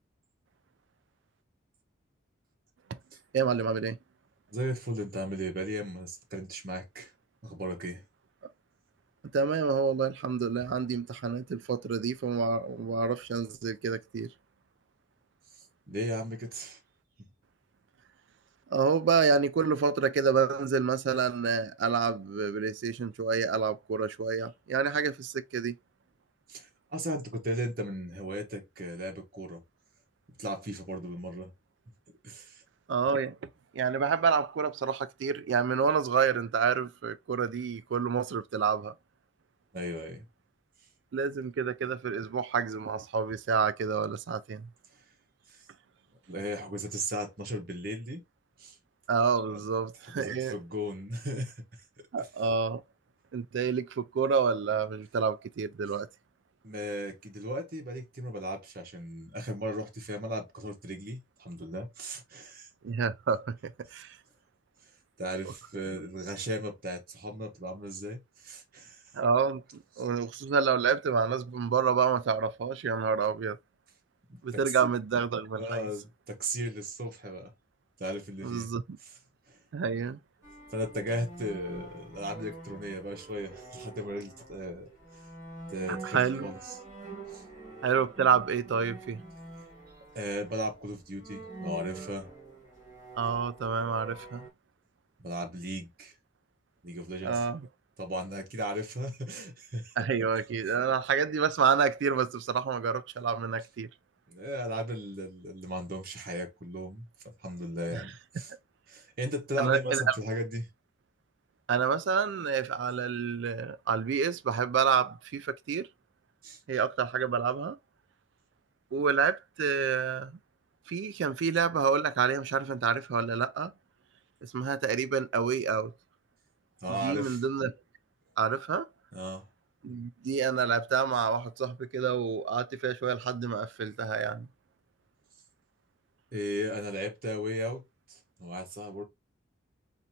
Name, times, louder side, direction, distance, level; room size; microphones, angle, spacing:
voice 1, 3.3-4.0 9.3-14.3 18.7-25.7 32.9-33.4 33.7-38.9 41.1-44.7 49.1-50.6 52.1-52.8 53.3-56.1 62.8-64.2 65.5-65.6 69.1-73.6 74.4-75.9 78.4-79.0 79.7-80.2 85.9-86.5 87.8-89.2 93.2-94.5 97.2-97.7 100.0-103.9 107.9-108.0 109.6-110.1 111.7-115.9 116.7-117.8 118.9-120.4 120.9-123.7 124.5-125.9 126.9-127.7 128.4-128.9 129.8-134.5, right 6 dB, 65° right, 0.3 m, -28 dB
voice 2, 4.5-7.1 7.4-8.0 15.9-16.8 26.5-29.6 30.4-31.5 32.2-32.6 39.7-40.3 45.5-45.6 46.3-48.2 48.6-48.7 49.5-49.6 50.0-51.6 52.2-52.3 56.6-62.7 65.2-69.0 74.3-74.4 74.8-74.9 75.5-77.5 78.0-78.7 79.5-79.6 80.7-84.9 85.7-86.6 87.3-87.4 90.1-92.3 95.2-96.1 96.8-97.4 98.0-99.9 104.3-108.5 108.9-110.7 116.4-116.6 126.8-127.4 129.1-129.5 136.3-137.8 138.1-139.0, equal, 45° right, 0.9 m, -36 dB
sound 1, 80.4-94.5, right 2 dB, 15° right, 1.9 m, -46 dB
4.4 x 2.6 x 2.7 m
head